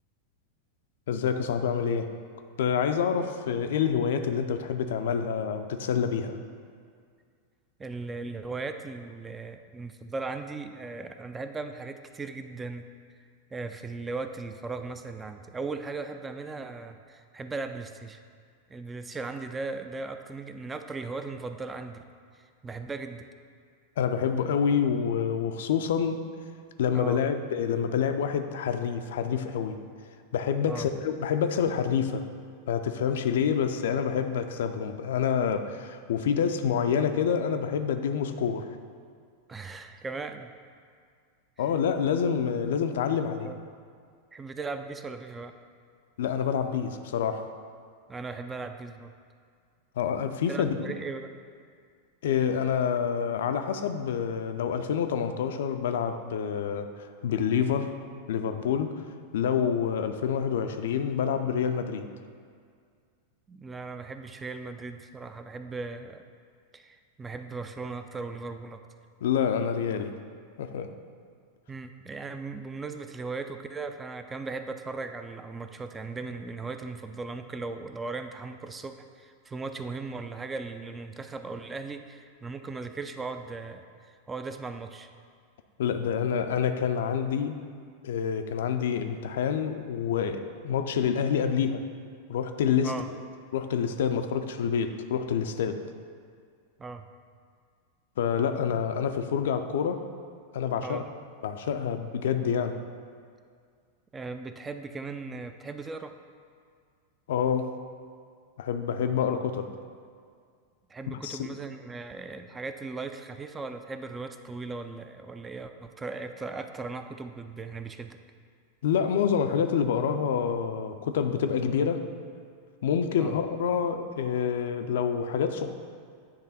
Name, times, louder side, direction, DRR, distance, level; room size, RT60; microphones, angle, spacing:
voice 1, 1.1-2.1 2.6-6.4 24.0-26.2 26.8-29.8 30.3-32.2 32.7-38.7 41.6-43.6 46.2-47.5 50.0-50.9 52.2-56.9 57.2-57.9 58.3-59.0 59.3-62.1 69.2-70.1 70.6-70.9 85.8-87.6 88.0-91.8 92.3-92.9 93.5-95.8 98.2-100.0 100.5-101.0 101.4-102.8 107.3-107.7 108.6-109.7 111.1-111.5 118.8-122.0 122.8-125.7, left 7 dB, 60° left, 8 dB, 0.4 m, -27 dB
voice 2, 7.8-12.9 13.5-18.2 18.7-22.1 22.3-23.3 26.9-27.2 30.7-30.9 39.5-40.5 43.4-43.6 44.3-45.5 48.1-49.1 50.5-51.3 63.5-66.2 66.7-68.8 71.7-85.1 92.8-93.1 96.8-97.1 100.8-101.1 104.1-106.1 110.9-118.2 123.2-123.4, right 3 dB, 15° right, 8 dB, 0.3 m, -38 dB
9.7 x 3.3 x 4.1 m, 2.1 s
figure-of-eight pair, 90°, 0 cm